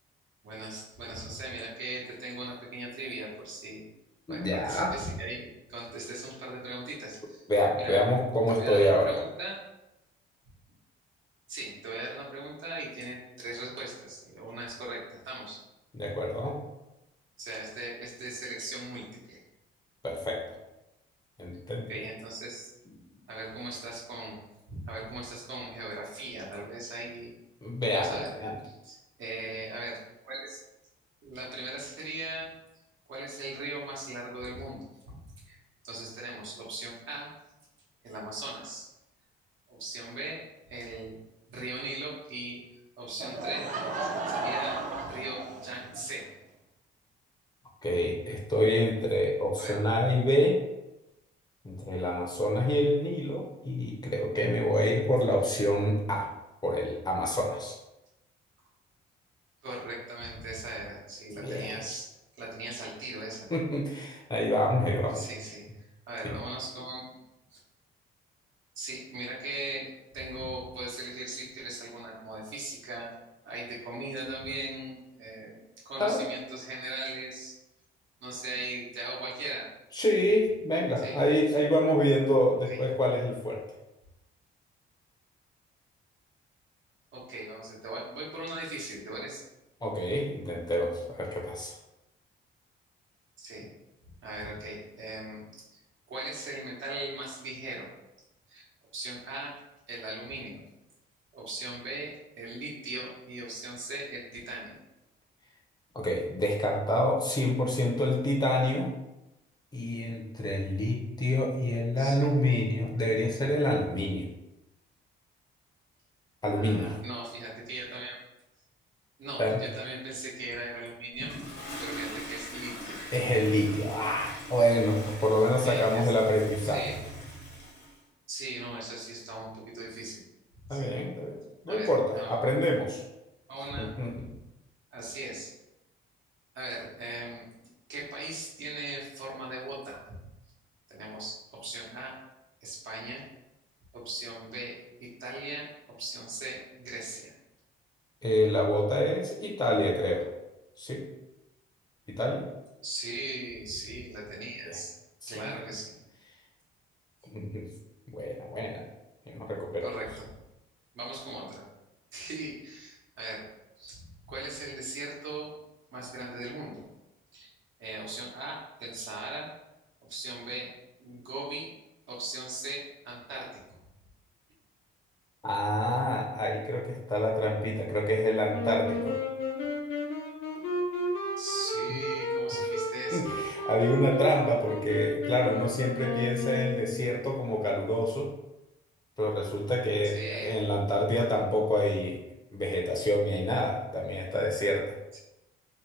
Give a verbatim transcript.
Buenas, buenas, José. Mira que te tengo una pequeña trivia por si, bueno, para que, Ya, que sí que ahí contestes un par de preguntitas. vea- Mira, veamos cómo te voy a estoy dar una ahora. pregunta. Sí, te voy a dar una pregunta y tiene tres respuestas. Una es correcta. Estamos. ¿De acuerdo? O sea, este, este es selección múltiple. Perfecto. Ok, Enten- entonces, a ver cómo estás con, a ver cómo estás con geografía. Tal vez ahí, vamos a Veamos, ver. veamos. Eh, a ver, ¿cuál es? La primera sería, ¿cuál es el río más largo del mundo? Entonces tenemos opción A, el Amazonas, opción B, el río Nilo y opción tres sería río Yangtze. Ok, estoy entre A ver, opción A y B, entre el Amazonas y el Nilo, y creo que me voy a ir por la opción A, por el Amazonas. correctamente esa era, sí, la Bien. tenías, la tenías al tiro esa. Ahí vamos, ahí vamos. Sí, sí. A ver, vámonos con... Sí, mira que tengo, puedes elegir si quieres alguna como de física, hay de comida también, eh, Ah, conocimientos generales, no sé, ahí te hago cualquiera, sí, venga, ¿sí? ahí, ahí vamos viendo Ok, después cuál es el fuerte. ok, vamos a ver, te voy, voy por una difícil, ¿te parece? Ok, intentemos, a ver qué pasa. Sí, a ver, ok. Em, ¿cuál es el metal más ligero? Opción A, el aluminio. Opción B, el litio. Y opción C, el titanio. Ok, descartado cien por ciento el titanio. Y entre el litio y el Sí. aluminio, debería ser el aluminio. Aluminio. Ah, no, fíjate que yo también, no, yo ¿Verdad? también pensé que era el aluminio, pero fíjate que es litio. Es el litio. Ah, bueno, por lo menos Bien, sacamos el es, aprendizaje. sí, sí, no, eso sí está un poquito difícil. Está Sí. bien, está bien. No A ver, importa, ah, aprendemos. a una, así es. A ver, em, ¿qué país tiene forma de bota? Tenemos opción A, España, opción B, Italia, opción C, Grecia. Eh, la bota es Italia, creo. ¿Sí? ¿Italia? Sí, sí, la Bien. tenías. Claro que Sí. sí. Buena, buena. Ya nos recuperamos. Correcto. Vamos con otra. Sí. A ver, ¿cuál es el desierto más grande del mundo? Eh, opción A, el Sahara. Opción B, Gobi. Opción C, Antártico. Ah, ahí creo que está la trampita. Creo que es el Antártico. Sí, ¿cómo supiste eso? Había una trampa porque, claro, uno siempre piensa en el desierto como caluroso, pero resulta que Sí, en la Antártida tampoco hay vegetación ni hay nada, también está desierta.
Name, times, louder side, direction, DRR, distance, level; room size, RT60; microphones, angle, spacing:
voice 1, 0.4-3.8 4.3-7.5 7.8-8.0 8.5-9.6 11.5-15.6 17.4-19.4 21.9-22.7 23.3-24.4 24.7-27.3 27.9-28.3 28.6-30.6 31.2-32.5 33.1-34.8 35.1-35.2 35.4-35.6 35.8-37.3 38.0-38.9 39.7-41.2 41.5-42.6 43.0-43.7 44.0-44.8 45.1-46.3 49.5-49.8 59.6-62.1 62.4-63.5 65.1-67.1 67.5-67.6 68.8-73.1 73.4-77.6 78.2-79.6 81.0-81.2 82.7-82.8 87.1-89.4 93.4-93.7 94.2-95.8 96.1-97.9 98.5-98.6 98.9-99.5 99.9-100.6 101.3-104.8 112.0-112.3 116.5-118.2 119.2-121.5 121.8-123.0 125.6-126.1 126.6-127.0 128.3-130.2 130.6-130.9 131.7-132.6 133.5-134.3 134.9-135.5 136.5-137.5 137.9-140.2 140.9-142.2 142.6-143.2 143.9-145.7 146.0-147.3 152.8-154.9 155.3-155.9 159.8-160.3 160.9-161.6 162.1-163.5 163.8-165.5 165.9-166.9 167.3-167.5 167.8-169.5 170.0-170.7 171.0-171.7 172.1-173.5 181.4-183.4 190.0-190.5 195.1-195.2, right 2 dB, 75° right, -4 dB, 1.0 m, -39 dB
voice 2, 4.3-4.9 7.5-9.2 15.9-16.6 20.0-20.6 21.4-21.9 27.6-28.6 47.8-50.6 51.6-56.3 56.6-57.8 61.3-61.8 63.5-65.2 66.2-66.4 76.0-76.2 79.9-83.6 89.8-91.8 105.9-108.9 109.7-114.3 116.4-117.0 119.4-119.6 123.1-126.8 130.7-131.3 131.6-133.0 133.8-134.1 148.2-150.3 150.8-151.0 152.2-152.4 154.7-154.8 155.2-155.3 157.3-157.7 158.1-158.8 159.3-159.9 175.4-179.2 183.1-188.3 189.2-192.2 192.5-195.0, left 1 dB, 20° left, 0 dB, 0.6 m, -27 dB
Laughter / Crowd, 43.2-46.0, right 3 dB, 40° right, 0.5 m, -34 dB
Toilet flush, 121.1-128.0, equal, 55° left, 0.9 m, -41 dB
Wind instrument woodwind instrument, 178.5-187.3, left 1 dB, 85° left, 0.7 m, -33 dB
2.8 x 2.1 x 3.1 m, 0.94 s
cardioid pair, 90°, 20 cm